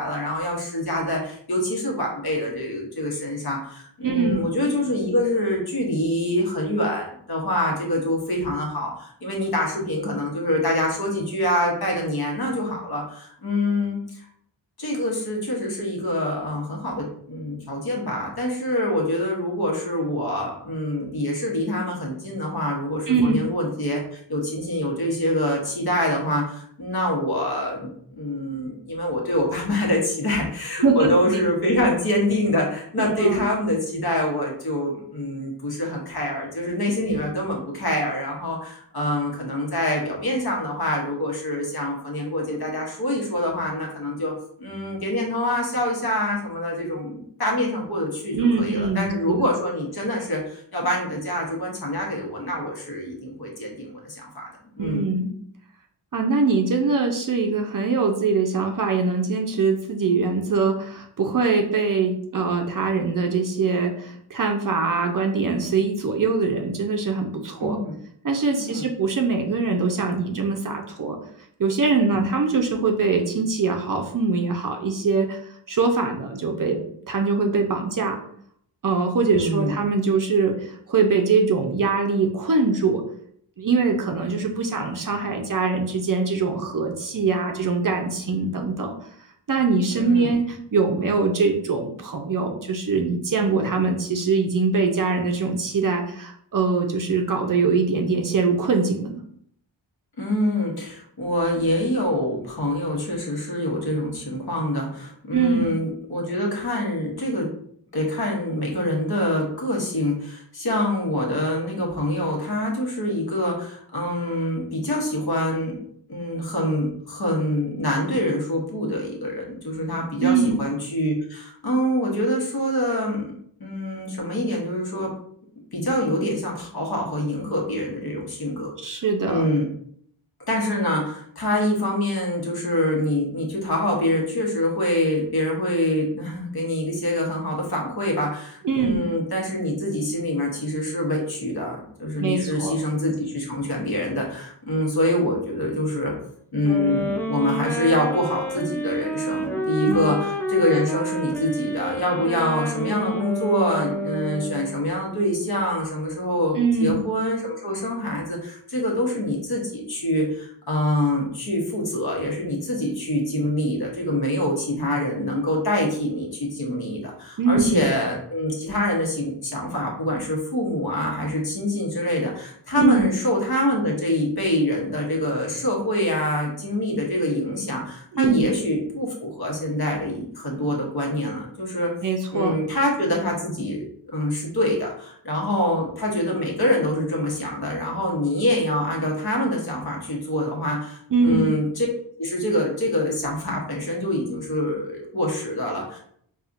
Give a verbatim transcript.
了，然后要施加在尤其是晚辈的这个这个身上。嗯，我嗯。觉得就是一个是距离很远的话，这个就非常地好，因为你打视频可能就是大家说几句啊，拜个年呐就好了。嗯，这个是确实是一个，呃，很好的，嗯，条件吧。但是我觉得如果是我，嗯，也是离他们很近的话，如果是逢年嗯。过节有亲戚有这些个期待的话，那我嗯，因为我对我爸妈的期待，我都是非常坚定的，那对嗯。他们的期待我就，嗯，不是很 care，就是内心里面根本不 care。然后，呃，可能在表面上的话，如果是像逢年过节大家说一说的话，那可能就，嗯，点点头啊，笑一下啊什么的，这种大面上过得去就可以了。嗯嗯，但是如果是的。说你真的是要把你的价值观强加给我，那我是一定会坚定我的想法的，嗯。嗯。啊，那你真的是一个很有自己的想法，也能坚持自己原则，不会被，呃，他人的这些看法啊、观点随意左右的人，真的是很不错。嗯，但是其实嗯。不是每个人都像你这么洒脱，有些人呢，他们就是会被亲戚也好、父母也好，一些说法呢，就被他们就会被绑架。呃，或者说他嗯。们就是会被这种压力困住，因为可能就是不想伤害家人之间这种和气呀、这种感情等等。那你身边嗯。有没有这种朋友，就是你见过他们其实已经被家人的这种期待，呃，就是搞得有一点点陷入困境了呢？嗯，我也有朋友确实是有这种情况的。嗯。嗯，我觉得看这个得看每个人的个性。像我的那个朋友，他就是一个，嗯，比较喜欢，嗯，很很难对人说不的一个人。就是他比较喜嗯。欢去嗯，我觉得说的，嗯，什么一点就是说比较有点像讨好和迎合别人的这种性格。是的。嗯，但是呢，他一方面就是你你去讨好别人，确实会别人会给你一些个很好的反馈吧。嗯。嗯，但是你自己心里面儿其实是委屈的，就是你是牺没错。牲自己去成全别人的。嗯，所以我觉得就是，嗯，我们还是要过好自己的人生。第一个，这个人生是你自己的，要不要什么样的工作，嗯，选什么样的对象，什么时候结嗯。婚，什么时候生孩子，这个都是你自己去呃，去负责，也是你自己去经历的，这个没有其他人能够代替你去经历的。而且，嗯。嗯，其他人的行想法，不管是父母啊，还是亲戚之类的，他们嗯。受他们的这一辈人的这个社会呀，经历的这个影响，他也嗯。许不符合现在的一很多的观念了。就是，没错。嗯，他觉得他自己，嗯，是对的，然后他觉得每个人都是这么想的，然后你也要按照他们的想法去做的话，嗯。嗯，这其实这个这个想法本身就已经是过时的了。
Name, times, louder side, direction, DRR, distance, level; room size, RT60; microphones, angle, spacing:
voice 1, 0.0-14.2 14.8-44.3 44.6-55.0 67.6-68.0 68.6-68.8 79.2-79.7 89.9-90.4 100.2-107.5 107.9-115.8 116.1-123.2 123.6-125.1 125.7-128.7 129.3-129.7 130.5-146.1 146.5-181.9 182.3-191.9 192.2-196.0, left 1 dB, 50° left, -1 dB, 1.1 m, -25 dB
voice 2, 4.0-4.5 23.1-23.5 30.8-31.4 33.0-33.5 37.1-37.2 48.3-49.5 54.8-55.3 56.1-67.8 68.2-71.2 71.6-75.4 75.7-76.8 77.1-78.2 78.8-83.0 83.6-88.9 89.5-99.2 105.3-105.7 120.2-120.6 128.8-129.4 138.6-139.0 142.2-142.8 149.9-150.1 156.6-157.0 167.4-167.9 172.8-173.1 178.1-178.5 182.0-182.6 191.1-191.5, right 4 dB, 45° right, 3 dB, 0.5 m, -22 dB
sound 1, 146.7-154.9, equal, 5° left, 0.4 m, -28 dB
4.2 x 2.4 x 2.5 m, 0.65 s
wide cardioid pair, 70°, 47 cm